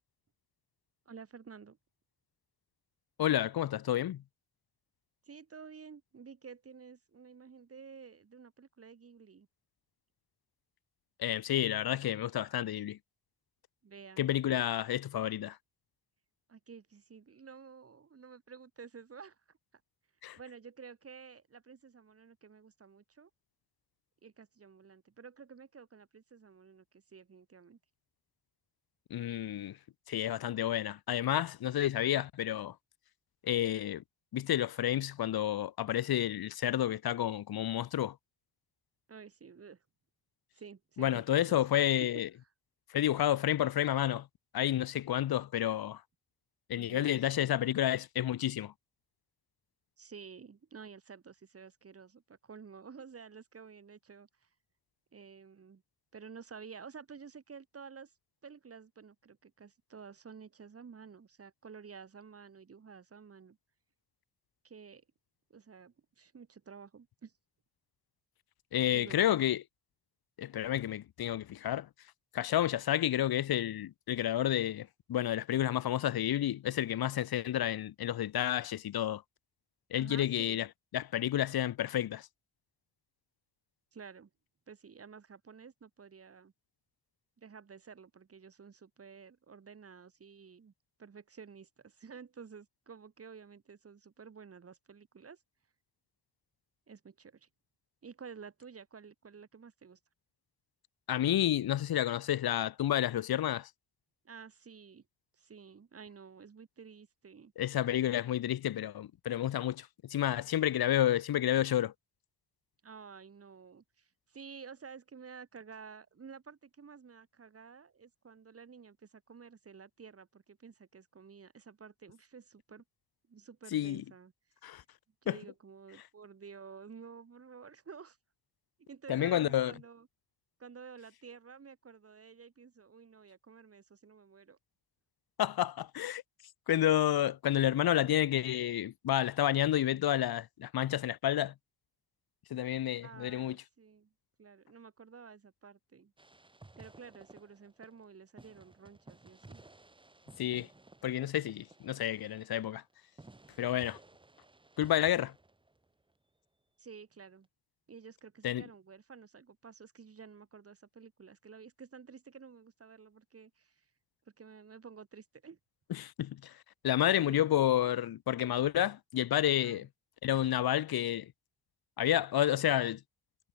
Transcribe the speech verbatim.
Hola Fernando. Hola, ¿cómo estás? ¿Todo bien? Sí, todo bien. Vi que tienes una imagen de, de una película de Ghibli. Eh, sí, la verdad es que me gusta bastante Ghibli. Vea. ¿Qué película es tu favorita? Ay, qué difícil. No, no me preguntes eso. Bueno, yo creo que La Princesa Mononoke me gusta mucho y El Castillo Ambulante, pero creo que me quedo con La Princesa Mononoke, sí, definitivamente. Mm, sí, es bastante buena. Además, no sé si sabías, pero eh, ¿viste los frames cuando aparece el cerdo que está con, como un monstruo? Ay, sí, ugh. Sí, sí Bueno, vi. todo eso fue, fue dibujado frame por frame a mano. Hay no sé cuántos, pero el nivel de detalle de esa película es, es muchísimo. Sí, no, y el cerdo sí se ve asqueroso, para colmo. O sea, los que bien hecho. em, pero no sabía. O sea, pues yo sé que todas las películas, bueno, creo que casi todas son hechas a mano, o sea, coloreadas a mano y dibujadas a mano, que, o sea, mucho trabajo, Eh, digo yo. creo que, espérame que me tengo que fijar. Hayao Miyazaki creo que es el, el creador de, bueno, de las películas más famosas de Ghibli. Es el que más se centra en, en los detalles y todo. Él Ajá, quiere que sí, las, las películas sean perfectas. claro. Pues sí, además japonés no podría dejar de serlo porque ellos son súper ordenados y perfeccionistas. Entonces, como que obviamente son súper buenas las películas. Es muy chévere. ¿Y cuál es la tuya? ¿Cuál, cuál es la que más te gusta? A mí, no sé si la conoces, La tumba de las luciérnagas. Ah, sí, sí. Ay, no, es muy triste. Esa película es muy triste, pero, pero me gusta mucho. Encima, siempre que la veo, siempre que la veo lloro. Ay, no. Sí, o sea, es que me da cagada. La parte que más me da cagada es cuando la niña empieza a comerse la tierra porque piensa que es comida. Esa parte, uf, es súper, súper Sí. densa. Yo digo como, por Dios, no, por favor, no. Entonces a También cuando, veces cuando, cuando veo la tierra me acuerdo de ella y pienso, uy, no voy a comerme eso si no me muero. cuando, cuando el hermano la tiene que, va, la está bañando y ve todas las, las manchas en la espalda, eso también me, me duele Ah, mucho. sí, claro. No me acordaba de esa parte. Pero claro, seguro se enfermó y le salieron ronchas y así. Sí, porque no sé si, no sé qué era en esa época. Pero bueno, culpa de la guerra. Sí, claro. Y ellos creo que se Ten- quedaron huérfanos, algo pasó. Es que yo ya no me acuerdo de esa película. Es que la vi, es que es tan triste que no me gusta verla porque, porque me, me pongo triste. La madre murió por, por quemadura y el Ah, padre era un naval que había, o, o sea,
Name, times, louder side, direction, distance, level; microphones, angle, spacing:
voice 1, 1.0-1.8 5.2-9.5 13.8-14.2 16.5-19.8 20.4-23.3 24.2-27.8 39.1-39.8 40.5-41.6 42.0-42.2 46.7-47.3 50.0-54.5 55.1-55.8 56.1-58.1 58.4-63.6 64.6-65.0 65.5-67.3 68.9-69.3 79.9-80.6 83.9-84.3 84.7-86.5 87.4-90.7 91.0-95.4 96.9-97.5 98.0-100.0 104.2-105.1 105.3-107.5 112.8-122.8 123.3-124.3 125.2-128.2 128.8-130.1 130.6-134.6 143.0-144.1 144.4-146.1 146.8-149.6 156.8-157.5 157.9-163.9 164.4-165.6 167.3-167.5 169.6-169.9, right 6 dB, 35° right, 1.6 m, -51 dB
voice 2, 3.2-4.2 11.2-13.0 14.2-15.6 20.2-20.4 29.1-29.8 30.1-32.7 33.4-34.0 34.3-38.1 41.0-42.3 42.9-44.3 44.5-46.0 46.7-48.7 68.7-69.6 70.4-71.9 72.3-79.2 79.9-80.7 80.9-82.3 101.1-103.7 107.6-111.9 123.7-124.0 124.6-124.8 125.3-125.4 129.1-129.7 135.4-136.2 136.7-141.5 142.5-143.6 150.4-150.7 151.0-152.8 153.6-154.0 154.8-155.3 158.4-158.6 166.0-166.5 166.8-169.9 170.2-171.3 172.0-173.0, left 12 dB, 70° left, 0.7 m, -30 dB
sound 1, 146.2-148.0 148.4-156.1, right 2 dB, 15° right, 1.4 m, -57 dB
wide cardioid pair, 160°, 39 cm